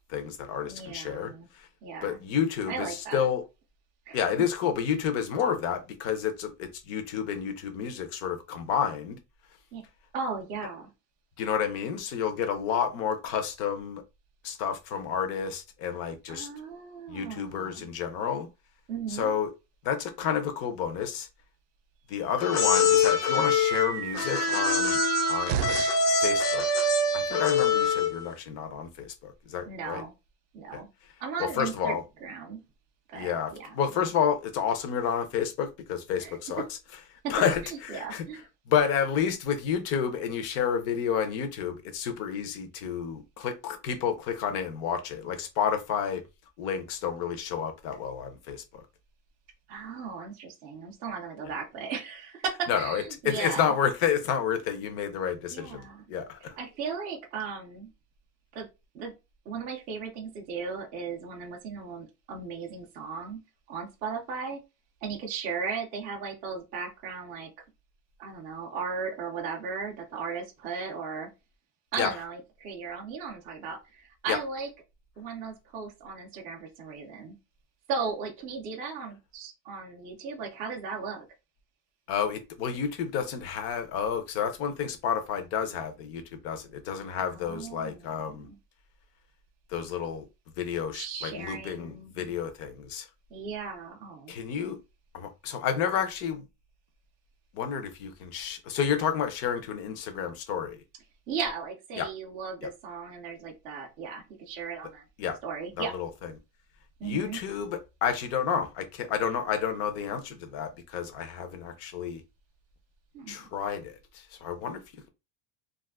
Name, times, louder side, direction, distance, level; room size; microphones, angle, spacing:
voice 1, 0.1-1.7 2.0-3.4 4.1-9.2 11.4-14.0 14.4-16.5 17.1-18.5 19.2-19.5 19.8-21.3 22.1-25.0 25.3-25.6 26.2-26.7 27.1-30.0 30.7-30.8 31.4-32.0 33.1-36.6 37.3-38.2 38.7-46.2 46.6-48.8 52.7-56.6 72.0-72.1 74.3-74.4 82.1-88.5 89.7-90.3 90.6-93.1 94.3-94.8 95.1-96.4 97.5-100.8 102.0-102.1 102.6-102.7 105.2-105.4 105.8-106.1 107.0-112.2 113.3-114.8, left 8 dB, 35° left, 0.5 m, -30 dB
voice 2, 0.6-1.5 1.8-2.2 2.7-3.2 4.1-4.2 9.7-9.8 10.1-10.9 16.3-17.9 18.9-19.3 29.7-30.1 30.5-30.9 31.2-32.6 33.1-34.0 36.2-36.4 37.2-37.3 37.6-38.5 49.7-53.7 55.5-56.0 56.6-57.9 58.5-58.7 58.9-59.1 59.5-63.4 63.7-64.6 65.0-67.5 68.2-71.3 71.9-74.7 75.2-77.4 77.9-81.2 87.2-88.6 90.9-92.3 93.3-94.4 101.3-105.0 105.4-105.9 107.0-107.4 113.1-113.5, right 5 dB, 20° right, 0.3 m, -36 dB
sound 1, 22.4-28.3, left 5 dB, 85° left, 1.0 m, -24 dB
sound 2, 22.6-26.2, right 12 dB, 85° right, 0.6 m, -31 dB
2.4 x 2.4 x 3.4 m
cardioid pair, 170°, 45 cm